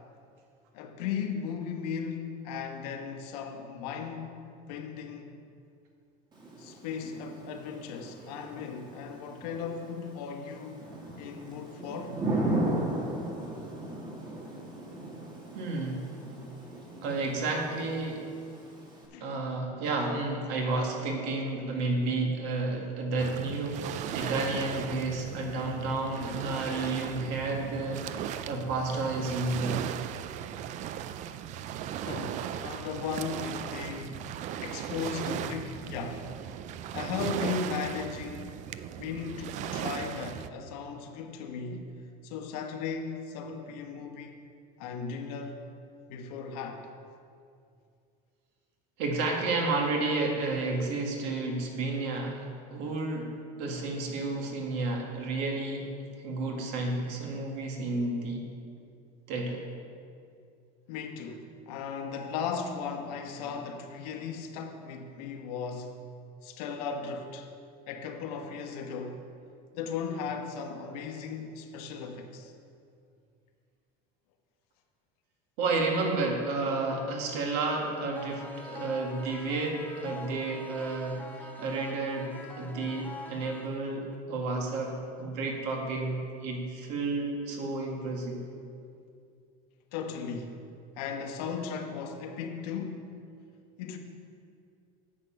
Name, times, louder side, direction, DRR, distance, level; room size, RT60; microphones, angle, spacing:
voice 1, 0.7-5.4 6.6-10.9 11.1-12.2 19.1-19.3 31.9-34.2 34.6-36.3 36.9-38.5 39.0-41.9 42.2-44.4 44.8-45.6 46.1-46.9 60.9-66.0 66.4-67.5 67.9-69.2 69.7-72.5 89.9-90.6 90.9-93.1 93.8-94.0, left 6 dB, 80° left, 3 dB, 1.3 m, -37 dB
Thunder / Rain, 6.3-19.1, right 1 dB, 25° right, 2.1 m, -37 dB
voice 2, 15.5-16.1 17.0-18.2 19.2-29.9 49.0-53.3 53.6-55.9 56.2-58.5 59.3-59.6 75.6-88.4, right 3 dB, 65° right, 1 dB, 2.0 m, -31 dB
Waves surf, 23.2-40.5, right 10 dB, 40° right, 0.4 m, -37 dB
sound 1, 78.2-84.2, left 1 dB, 10° left, 0.8 m, -45 dB
9.6 x 7.6 x 5.9 m, 2.4 s
cardioid pair, 145°, 20 cm